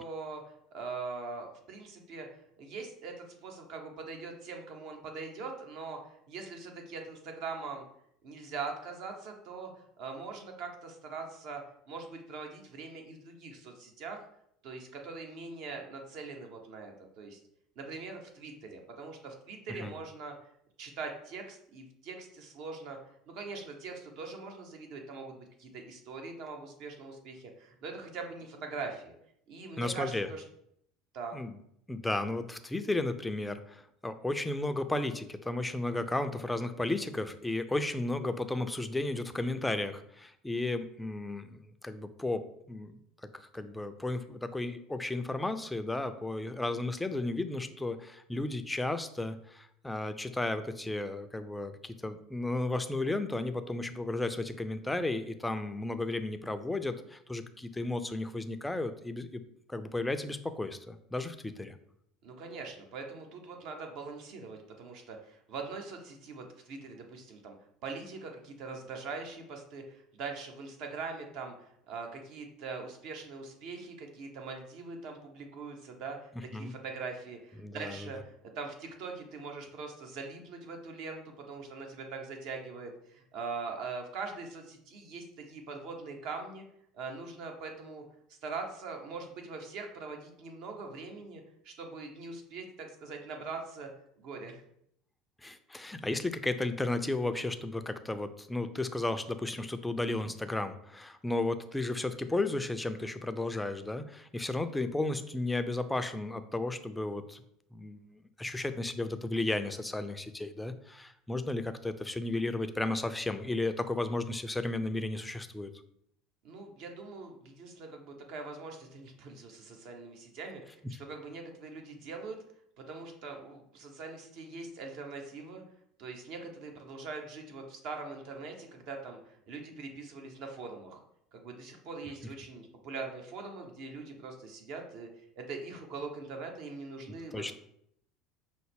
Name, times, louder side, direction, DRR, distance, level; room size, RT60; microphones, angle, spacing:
voice 1, 0.0-2.3 2.6-7.8 8.2-9.7 10.0-14.2 14.6-17.4 17.8-20.5 20.8-23.0 23.3-29.2 29.5-30.4 31.1-31.4 62.2-67.5 67.8-86.6 86.9-88.0 88.4-93.9 94.2-94.6 116.4-122.4 122.8-125.6 126.0-131.0 131.3-135.1 135.4-137.5, right 4 dB, 60° right, 3 dB, 0.7 m, -42 dB
voice 2, 29.8-30.3 31.3-31.6 31.9-42.4 42.7-43.0 43.2-59.4 59.7-61.8 76.5-76.7 77.6-78.1 95.4-107.4 107.7-115.7 137.3-137.5, left 2 dB, 10° left, 9 dB, 0.4 m, -34 dB
5.5 x 2.0 x 3.4 m, 0.72 s
hypercardioid pair, 70°, 0 cm